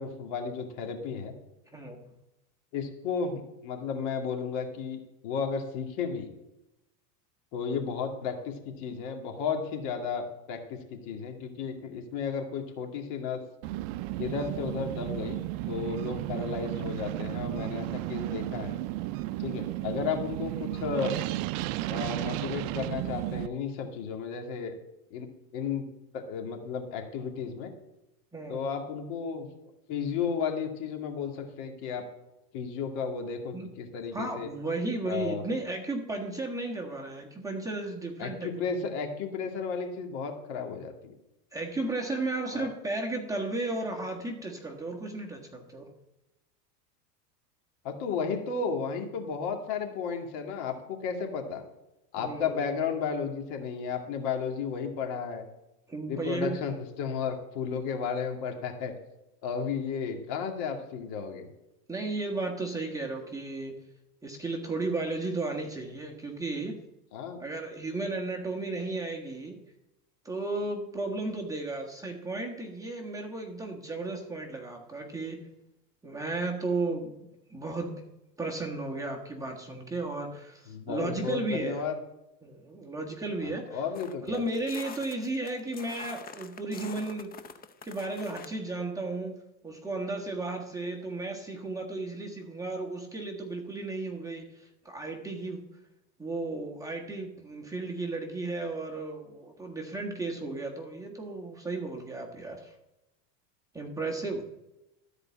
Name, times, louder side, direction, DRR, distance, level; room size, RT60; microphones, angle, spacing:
voice 1, 0.0-1.3 2.7-6.3 7.5-13.4 14.2-15.4 15.7-18.8 19.4-21.2 21.9-24.7 25.1-25.9 26.1-27.7 28.5-29.5 29.9-32.1 32.5-34.5 35.1-35.4 38.2-41.1 42.5-42.7 47.8-51.6 52.1-55.4 56.1-58.9 59.4-61.5 67.1-67.4 80.7-82.0 83.4-84.4, left 6 dB, 60° left, 3 dB, 2.3 m, -33 dB
sound 1, 13.6-23.5, right 16 dB, 55° right, 0.5 m, -33 dB
voice 2, 34.1-38.8 41.5-45.9 52.2-52.7 55.9-56.6 61.9-63.7 64.2-66.8 67.4-69.6 70.2-75.4 76.0-78.0 78.4-81.8 82.4-83.8 84.2-87.3 87.8-89.4 89.6-95.6 96.2-102.7 103.7-104.4, right 2 dB, 5° right, 0 dB, 1.5 m, -34 dB
sound 2, 83.9-88.5, left 6 dB, 20° left, 0.7 m, -46 dB
13.5 x 4.9 x 8.5 m, 0.91 s
supercardioid pair, 125°, 48 cm